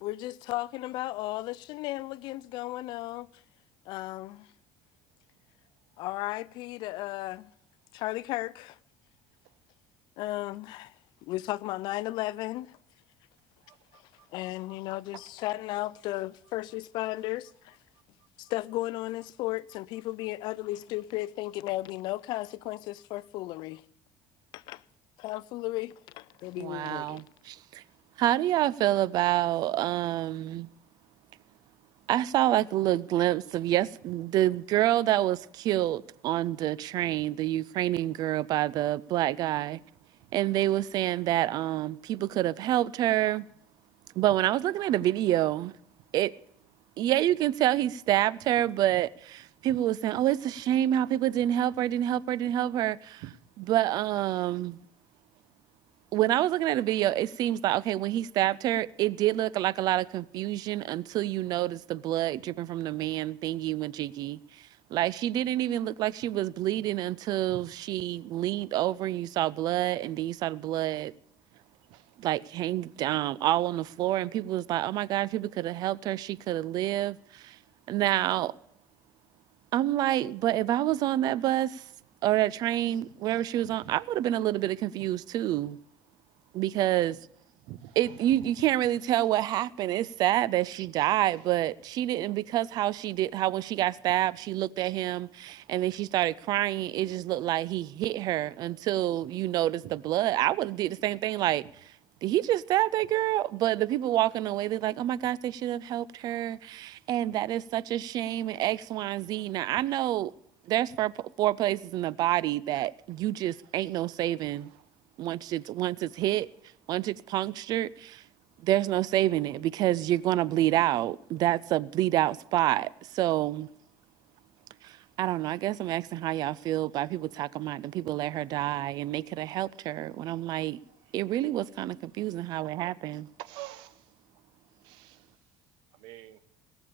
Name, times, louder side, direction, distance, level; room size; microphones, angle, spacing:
voice 1, 0.0-3.3 3.9-4.5 6.0-7.5 7.9-8.8 10.2-11.0 11.2-12.8 13.9-14.0 14.3-17.8 18.4-23.8 24.5-24.8 25.2-27.2, left 17 dB, 70° left, 0.4 m, -35 dB
voice 2, 26.6-27.8 28.2-30.7 32.1-39.8 40.3-43.5 44.2-45.7 46.1-46.3 47.0-53.2 53.6-54.8 56.1-64.6 64.9-71.1 72.2-77.6 77.9-78.5 79.7-81.8 82.2-85.8 86.5-87.2 88.0-101.6 102.2-110.3 110.7-111.1 111.4-114.7 115.2-116.5 116.9-118.2 118.6-123.7 124.8-130.8 131.1-133.3, right 14 dB, 60° right, 0.4 m, -28 dB
voice 3, 87.7-88.0 91.3-91.4 95.5-95.7 133.4-134.0 134.8-135.2 136.0-136.4, right 15 dB, 85° right, 0.7 m, -45 dB
18.0 x 7.1 x 6.9 m
cardioid pair, 130°, 8 cm